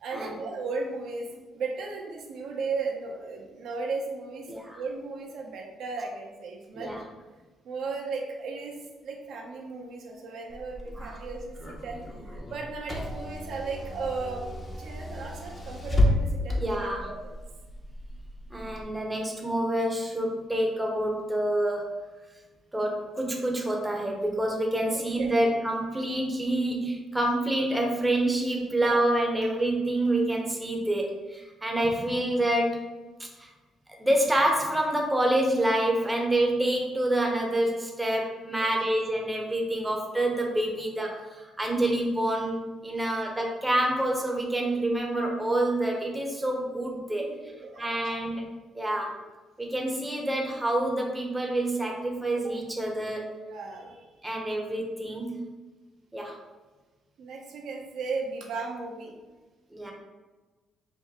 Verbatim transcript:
I think the old movies better than this new day. No, nowadays movies, Yeah. old movies are better. I can say it's much Yeah. more like it is like family movies also. Whenever we family also sit and but nowadays movies are like uh children are not such comfortable to sit and see Yeah. movies. And the next movie I should take about the to kuch kuch hota hai, because we can see that completely complete a friendship, love, and everything we can see there. And I feel that they starts from the college life and they'll take to the another step, marriage and everything. After the baby, the Anjali born in a, the camp also, we can remember all that. It is so good there. And yeah, we can see that how the people will sacrifice each other Yeah. and everything. Yeah. Next we can say Viva movie. Yeah.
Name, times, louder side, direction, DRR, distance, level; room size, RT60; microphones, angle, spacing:
voice 1, 0.0-4.5 4.8-6.9 7.6-8.8 9.0-17.2 24.9-25.4 38.5-38.7 47.2-48.1 53.5-54.1 57.2-59.1, right 4 dB, 75° right, -1 dB, 0.7 m, -36 dB
voice 2, 4.5-4.8 6.7-7.0 10.9-11.2 16.6-17.1 18.5-22.0 22.7-32.8 33.2-33.5 34.0-47.4 47.8-48.5 48.7-49.2 49.6-53.4 54.2-55.4 56.1-56.4 59.7-59.9, right 1 dB, 10° right, 0 dB, 0.8 m, -27 dB
Car / Engine, 10.5-18.8, left 1 dB, 25° left, 0.7 m, -32 dB
4.8 x 2.1 x 3.6 m, 1.2 s
cardioid pair, 90°, 0 cm